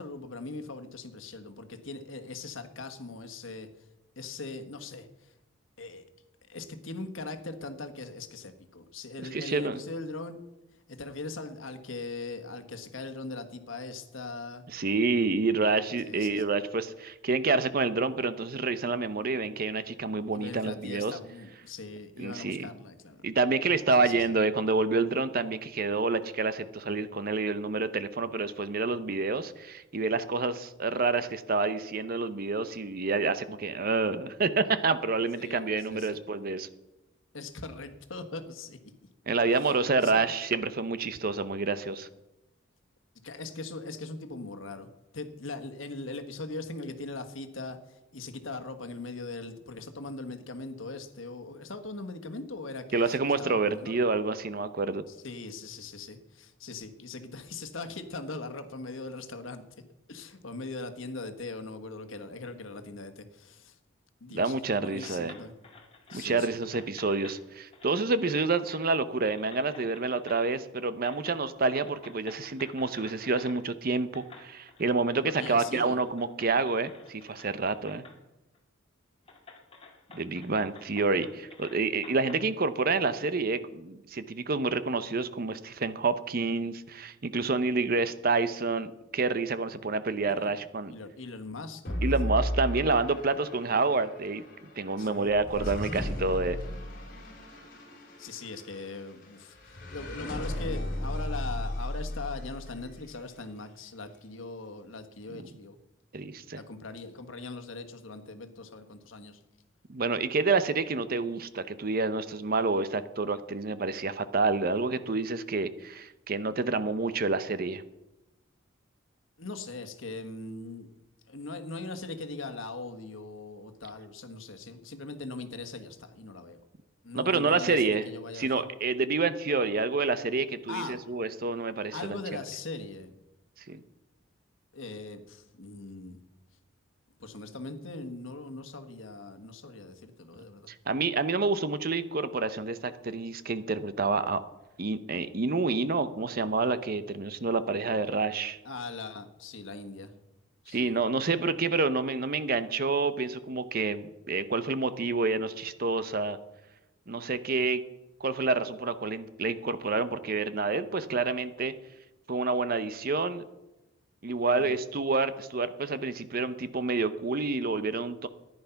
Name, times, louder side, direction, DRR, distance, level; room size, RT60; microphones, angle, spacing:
voice 1, 0.0-3.7 4.2-5.3 5.8-6.0 6.5-10.4 10.9-14.6 16.0-16.4 20.3-23.2 24.0-24.4 35.4-36.2 37.3-38.8 39.6-39.7 40.0-40.2 43.2-44.9 45.1-54.0 55.1-59.6 60.1-63.8 64.2-65.5 66.1-66.6 75.2-76.0 90.2-90.6 90.9-92.1 95.0-95.3 95.6-96.0 98.2-105.8 106.5-109.4 119.4-120.9 121.3-126.6 127.0-128.7 130.7-131.0 131.9-133.1 134.7-136.2 137.2-140.7 148.6-150.1 150.6-150.9 164.5-164.8, left 3 dB, 85° left, 8 dB, 1.4 m, -40 dB
voice 2, 9.3-9.8 14.7-21.1 22.2-22.7 23.2-36.7 39.3-42.1 52.9-55.0 64.3-65.3 66.1-78.0 80.1-90.9 92.0-94.4 94.8-96.6 106.1-106.6 109.9-117.8 127.1-128.0 128.3-132.2 133.7-133.8 140.7-144.4 144.8-148.6 150.7-156.4 157.1-157.8 158.2-161.7 162.3-163.4 164.2-168.3, right 3 dB, 50° right, 13 dB, 0.8 m, -28 dB
sound 1, 64.8-67.4 67.7-68.9 69.3-70.7 71.0-71.4 71.7-73.6 74.1-78.2 78.5-78.6 79.3-82.4, left 4 dB, 30° left, 2.5 m, -51 dB
sound 2, 91.8-103.1, left 1 dB, 45° left, 3.2 m, -35 dB
14.0 x 10.5 x 5.8 m, 0.97 s
head